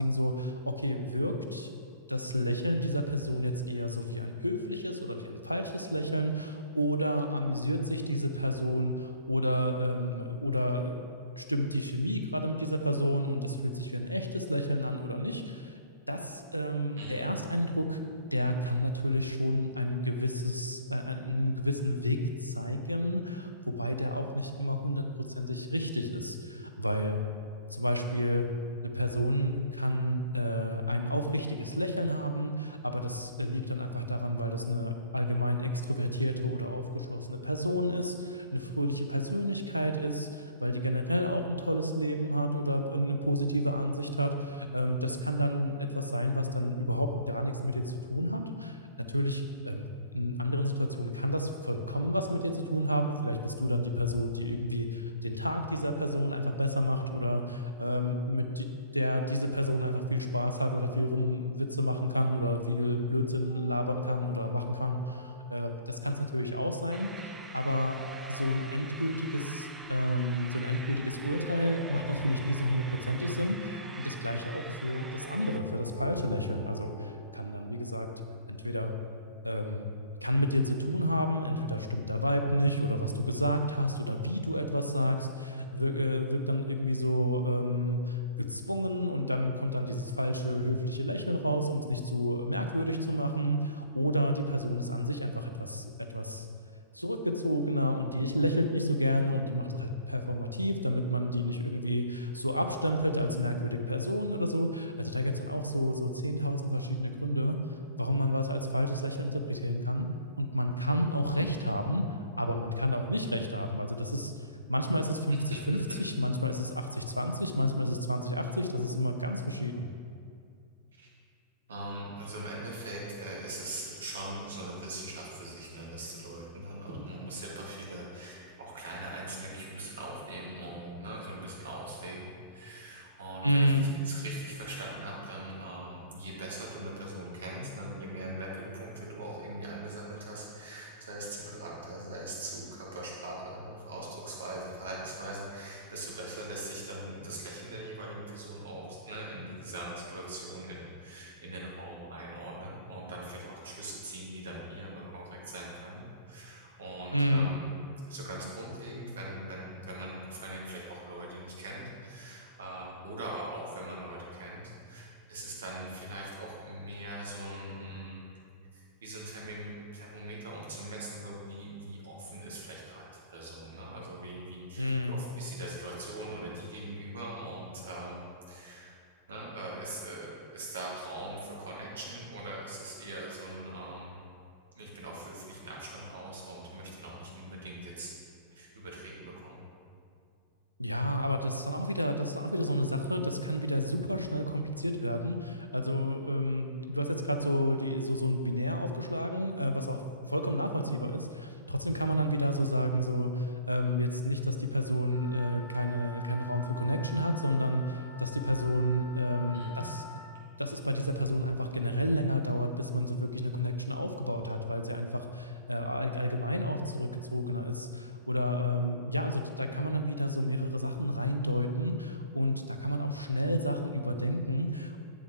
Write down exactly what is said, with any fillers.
so, okay, wirkt das Lächeln dieser Person jetzt eher so wie ein höfliches oder wie ein falsches Lächeln oder amüsiert sich diese Person oder, ähm, oder stimmt die Chemie gerade mit dieser Person und das fühlt sich wie ein echtes Lächeln an oder nicht. Das ähm, der Ersteindruck, der kann natürlich schon ein gewisses, äh, einen gewissen Weg zeigen, wobei der auch nicht immer hundertprozentig richtig ist. Weil zum Beispiel eine Person kann äh, ein aufrichtiges Lächeln haben, aber das liegt dann einfach daran, weil es eine allgemein extrovertierte oder aufgeschlossene Person ist, eine fröhliche Persönlichkeit ist, weil die generell auch ein tolles Leben hat oder eine positive Ansicht hat. Ähm, das kann dann etwas sein, was dann überhaupt gar nichts mit dir zu tun hat. Natürlich, äh, in anderen Situationen kann das vollkommen was mit dir zu tun haben. Vielleicht ist nur dann die Person, die irgendwie den Tag dieser Person einfach besser macht oder ähm, mit der diese Person einfach viel Spaß hat oder viel Witze machen kann oder viel Blödsinn labern kann oder machen kann. Äh, das kann es natürlich auch sein. Aber so ein endgültiges ähm, so ein endgültiges Urteil, auch nicht wissen, ist gleich auch für das falsche Lächeln. Also kann dann, wie gesagt, entweder ähm, kann mit dir zu tun haben, entweder stimmt der Vibe nicht oder was du gesagt hast oder wie du etwas sagst, wird dann irgendwie so ähm, gezwungen und dann kommt dann dieses falsche, höfliche Lächeln raus, um sich so merkwürdig zu machen. Oder die Person ist an sich einfach etwas, etwas zurückgezogener und die ich lächle nicht so gerne und macht halt performativ, damit man die nicht irgendwie so abstempelt als merkwürdige Person oder so. Also da gibt es auch so, so zehntausend verschiedene Gründe, warum man was als falsches Lächeln interpretieren kann. Und man kann auch recht haben, aber man kann auch nicht recht haben. Also das ist, manchmal ist es fünfzig fünfzig, manchmal ist es achtzig zwanzig, manchmal ist es zwanzig achtzig, das ist immer ganz verschieden. Ähm, also im Endeffekt äh, ist es schon so eine Wissenschaft für sich, ne, das zu deuten. Ne? Also man muss ja doch viele auch kleine Einschränkungen ein bisschen aufnehmen und ne, so ein bisschen auslegen. Und wenn ich dich Mhm. jetzt richtig verstanden habe, dann ähm, je besser du eine Person kennst, dann je mehr Levelpunkte du auch irgendwie angesammelt hast, sei es zu Charakter, sei es zu Körpersprache, Ausdrucksweise, Verhaltensweisen, desto besser lässt sich dann das Lächeln der jeweiligen Person auch ne, in die Gesamtsituation in, in den Raum einordnen und dann vielleicht auch Schlüsse ziehen, die dann eher noch korrekt sein kann. Und ähm, Mhm. so ganz grundlegend, wenn, wenn, wenn man vor allem vielleicht auch Leute nicht kennt, äh, oder auch wenn man Leute kennt, ist es dann vielleicht auch mehr so ein, wie so ein Thermi- Thermometer, um zu messen, so wie, wie offen ist vielleicht gerade die Person. Ne? Also wie, wie, wie offen Mhm. ist sie der Situation oder die gegenüber und ähm, ne, äh, ist, äh, ist da Raum für Connection oder ist es eher so ein, ähm, ich bin auf höflichen Abstand aus und möchte noch nicht unbedingt jetzt übertreten bekommen. Ja, aber das ist auch wieder, das ist auch wieder so eine Sache, das kann wieder super schnell kompliziert werden. Also, ähm, du hast jetzt gerade so, die, so, so binär aufgeschlagen, äh, was auch vollkommen nachvollziehbar ist. Trotzdem kann man dann wieder so sagen, so, ähm, jetzt nicht, dass die Person äh, keine, keinen Raum für Connection hat, sondern dass die Person, ähm, dass, dass es bei dieser Person einfach generell länger dauert, bis man so wirklich eine Connection aufgebaut hat, weil sie einfach äh, allgemein auch zurückgezogener ist. Oder ähm, ja, also da kann man dann wieder so mehrere Sachen reindeuten und da kann man auch schnell Sachen überdenken.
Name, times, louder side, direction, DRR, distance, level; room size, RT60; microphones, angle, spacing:
voice 1, 0.0-1.7 2.1-11.0 11.4-15.7 16.1-18.0 18.3-25.0 25.4-27.2 27.7-28.5 28.9-48.8 49.1-49.9 50.1-67.9 68.3-78.1 78.5-78.9 79.4-79.9 80.2-88.2 88.5-95.8 96.1-96.5 96.9-107.6 108.0-110.1 110.4-112.1 112.4-114.3 114.7-119.9 133.4-133.8 157.1-157.5 174.8-175.2 190.8-200.0 200.3-210.0 210.6-225.0, equal, 90° left, 5 dB, 0.5 m, -30 dB
voice 2, 17.0-17.3 121.0-121.1 121.7-133.7 134.1-157.6 158.1-168.3 168.7-178.2 178.5-179.0 179.3-184.2 184.7-188.1 188.5-189.6 209.5-209.9, right 1 dB, 70° right, -3 dB, 1.8 m, -41 dB
sound 1, 63.5-66.0 67.6-69.5 70.9-73.6 74.9-79.5, equal, 10° left, 1.1 m, -48 dB
sound 2, 66.9-75.6, right 3 dB, 15° right, 0.4 m, -45 dB
Wind instrument woodwind instrument, 205.0-210.3, left 4 dB, 60° left, 1.7 m, -47 dB
8.3 x 7.1 x 3.6 m, 2.4 s
figure-of-eight pair, 90°, 0 cm